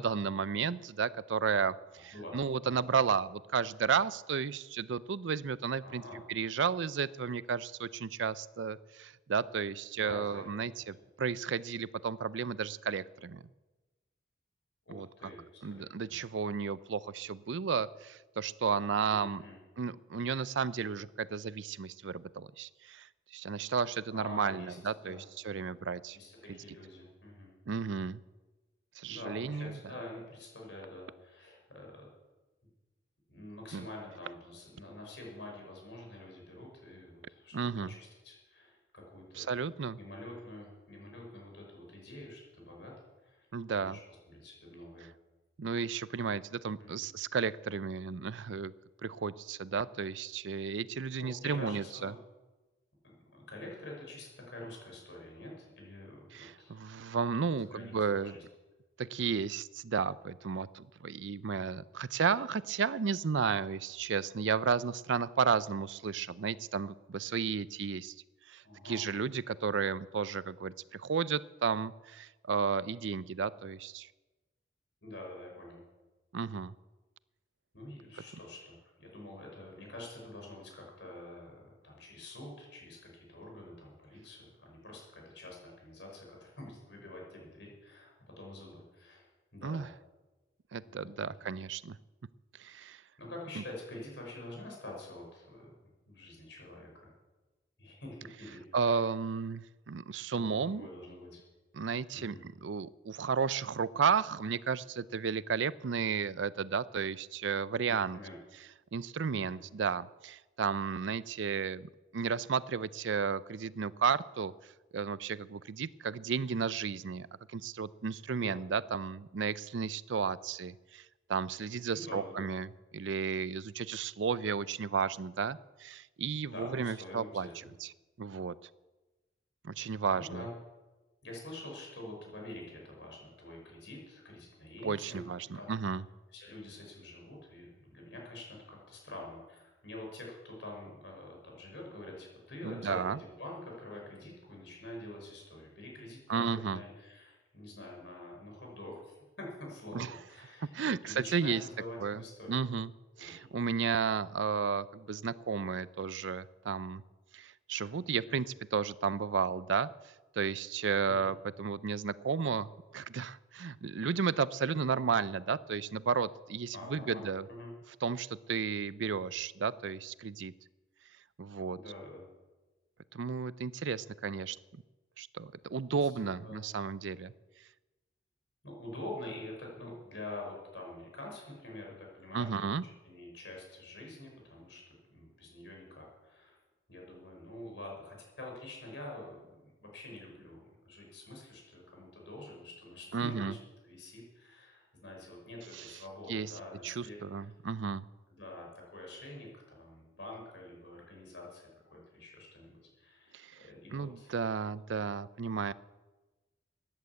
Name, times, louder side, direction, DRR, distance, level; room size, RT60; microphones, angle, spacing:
voice 1, 0.0-6.0 6.3-13.4 14.9-15.1 15.6-19.4 19.8-26.2 26.5-26.6 27.7-28.2 29.0-29.8 33.7-33.9 37.5-37.9 39.4-40.0 43.5-44.0 45.6-48.7 49.0-52.2 56.3-58.3 59.0-68.1 68.5-74.1 76.3-76.7 89.6-89.9 90.7-92.0 92.6-93.0 93.6-93.7 98.7-100.9 101.7-108.2 108.9-111.9 112.1-114.5 114.9-121.0 121.3-127.5 127.8-127.9 128.2-128.6 129.6-130.4 134.8-136.0 142.6-143.2 146.3-146.8 149.9-150.1 150.6-151.6 152.0-152.2 152.5-152.9 153.2-157.0 157.3-159.9 160.4-162.7 162.9-167.5 168.0-170.5 171.4-171.8 173.1-174.6 175.2-177.3 182.3-182.8 193.1-193.5 195.7-195.9 196.3-196.5 196.8-198.1 203.3-203.6 203.9-205.7, right 6 dB, 85° right, 18 dB, 0.5 m, -33 dB
voice 2, 5.8-6.2 10.0-10.4 14.9-16.2 19.1-19.6 24.1-24.8 25.0-25.2 26.1-27.5 29.1-32.1 33.3-37.5 37.9-39.5 40.0-42.9 43.2-43.5 43.8-44.0 44.3-45.1 45.7-46.0 46.8-47.0 51.2-52.1 53.3-56.9 57.6-58.4 68.6-69.0 75.0-75.8 77.7-89.9 90.8-91.6 93.2-97.1 97.8-99.0 100.3-101.4 102.1-102.4 107.9-108.4 109.3-109.6 118.3-118.6 121.9-122.5 126.5-127.7 130.1-130.6 131.2-135.2 135.5-135.8 136.3-146.4 146.7-150.7 151.1-152.6 153.2-153.6 158.1-158.4 161.1-161.3 166.7-167.7 171.7-172.3 175.7-176.1 176.4-176.6 178.6-186.6 186.9-193.6 193.8-197.5 198.3-204.4, left 1 dB, 75° left, 0 dB, 6.0 m, -47 dB
14.5 x 11.0 x 8.2 m, 1.2 s
head